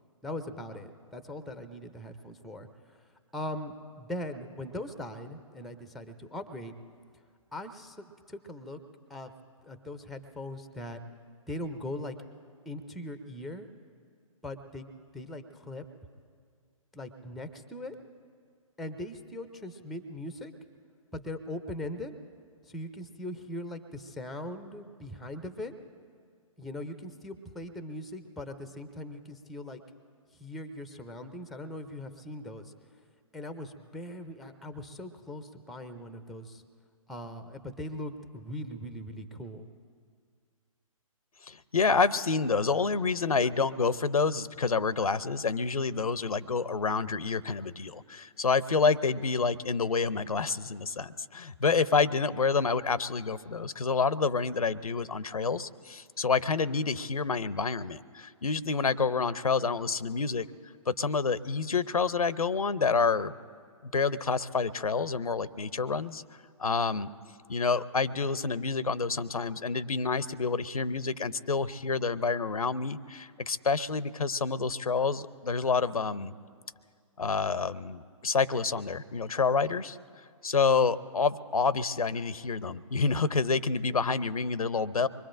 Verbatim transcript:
That was about it. That's all that I needed the headphones for. Um, then, when those died, and I decided to upgrade, I took a look at, at those headphones that they don't go like into your ear, but they, they like clip like next to it, and they still transmit music, but they're open-ended, so you can still hear like the sound behind of it. You know, you can still play the music, but at the same time you can still like hear your surroundings. I don't know if you have seen those. And I was very, I, I was so close to buying one of those, uh, but they looked really, really, really cool. Yeah, I've seen those. The only reason I don't go for those is because I wear glasses, and usually those are like go around your ear kind of a deal. So I feel like they'd be like in the way of my glasses in a sense. But if I didn't wear them, I would absolutely go for those because a lot of the running that I do is on trails. So I kind of need to hear my environment. Usually when I go run on trails, I don't listen to music, but some of the easier trails that I go on that are barely classified as trails are more like nature runs. Um, You know, I do listen to music on those sometimes, and it'd be nice to be able to hear music and still hear the environment around me, especially because some of those trails, there's a lot of um, um, cyclists on there, you know, trail riders. So ob- obviously, I need to hear them, you know, because they can be behind me ringing their little bell.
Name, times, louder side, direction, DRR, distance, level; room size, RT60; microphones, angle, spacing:
voice 1, 0.2-6.8 7.5-8.8 9.1-9.3 9.6-11.0 11.5-12.2 12.7-13.7 14.4-15.8 16.9-18.0 18.8-20.5 21.1-22.2 22.6-25.7 26.6-29.8 30.3-32.7 33.3-36.6 37.1-39.7, left 1 dB, ahead, 9 dB, 0.5 m, -40 dB
voice 2, 41.5-60.5 60.9-63.3 63.8-66.2 66.6-67.1 67.5-76.3 77.2-80.0 80.4-85.1, left 4 dB, 85° left, 16 dB, 0.6 m, -28 dB
25.0 x 22.5 x 2.6 m, 2.1 s
figure-of-eight pair, 135°, 18 cm